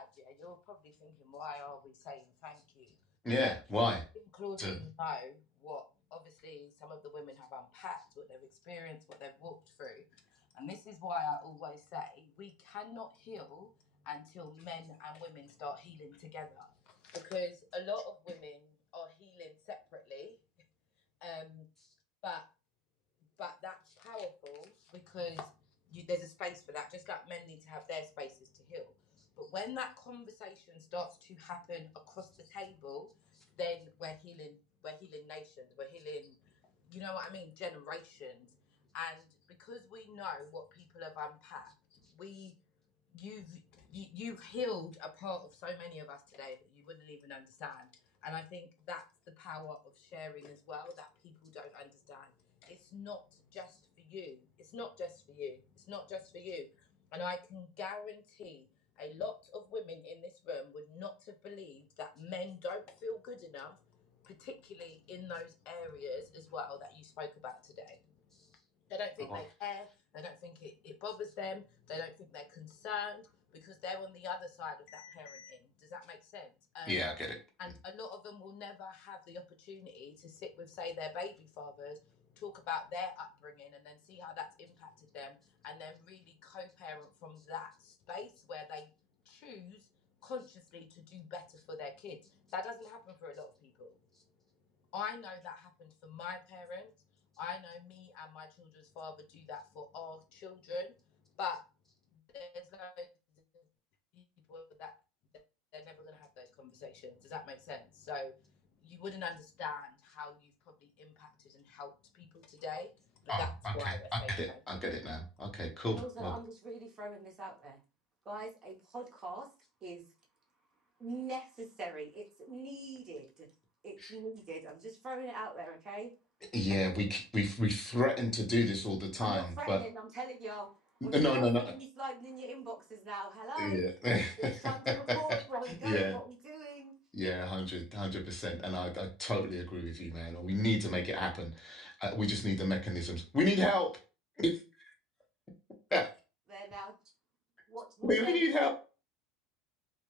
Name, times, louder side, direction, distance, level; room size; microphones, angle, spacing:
voice 1, 0.0-2.9 3.4-3.5 4.4-5.8 6.1-10.1 10.5-13.7 14.1-20.3 21.2-21.6 22.2-22.4 23.4-25.5 25.9-28.4 28.7-28.9 29.4-33.1 33.6-34.6 34.8-36.3 36.9-38.5 38.9-42.5 43.1-47.9 48.2-49.0 49.4-52.3 52.6-55.6 55.9-56.7 57.1-58.7 59.0-63.8 64.2-68.0 68.9-69.9 70.1-73.3 73.5-76.5 76.7-77.1 77.6-82.0 82.4-85.4 85.6-88.9 89.3-89.9 90.2-92.2 92.5-93.9 94.9-96.9 97.4-100.9 101.4-101.6 102.3-103.1 103.5-103.6 104.1-104.2 104.5-104.9 105.7-108.3 108.8-110.5 111.0-112.9 113.2-114.6, left 4 dB, 50° left, 0.4 m, -44 dB
voice 2, 3.2-4.0 4.6-4.8 69.3-69.4 76.9-77.4 113.3-113.9 114.3-116.3 124.0-124.1 126.5-129.8 131.1-131.6 133.6-134.6 134.9-135.0 135.8-136.1 137.1-144.0 144.4-144.6 145.9-146.1 148.1-148.7, left 1 dB, 15° left, 0.7 m, -32 dB
voice 3, 115.9-117.8 118.2-119.5 119.8-120.0 121.0-123.5 123.8-126.1 126.7-127.1 129.2-130.7 131.0-133.8 134.4-136.9 146.5-146.9 147.7-148.7, right 2 dB, 25° right, 0.7 m, -43 dB
2.2 x 2.0 x 2.9 m
supercardioid pair, 140°, 3 cm